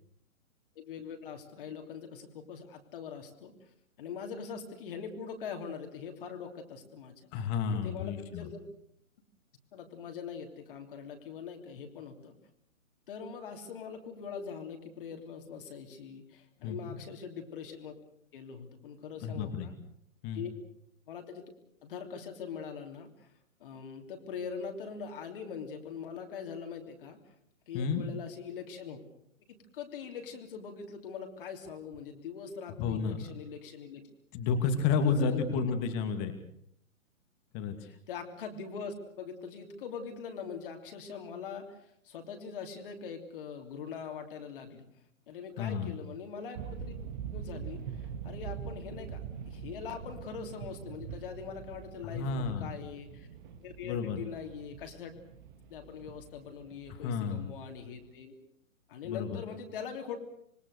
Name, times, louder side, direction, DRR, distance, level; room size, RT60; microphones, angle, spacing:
voice 1, 0.7-3.7 4.0-7.3 7.7-8.6 9.7-12.3 13.1-17.9 18.3-19.8 20.3-20.5 21.1-21.4 21.8-23.3 23.6-27.3 27.7-29.0 29.5-34.0 34.9-35.6 37.8-44.9 45.3-46.9 47.3-49.2 49.5-53.3 53.6-55.1 55.7-58.3 58.9-60.2, left 6 dB, 40° left, 4 dB, 3.3 m, -42 dB
voice 2, 7.3-8.5 16.6-17.0 19.2-19.7 20.2-20.4 27.7-28.0 32.8-33.3 34.3-36.3 37.5-37.7 45.6-45.9 52.0-52.7 53.8-54.2 57.0-57.4 59.0-59.4, left 5 dB, 25° left, 7 dB, 2.5 m, -31 dB
sound 1, 46.6-58.1, right 7 dB, 35° right, 2.4 m, -44 dB
26.5 x 22.5 x 6.6 m, 0.69 s
figure-of-eight pair, 130°, 41 cm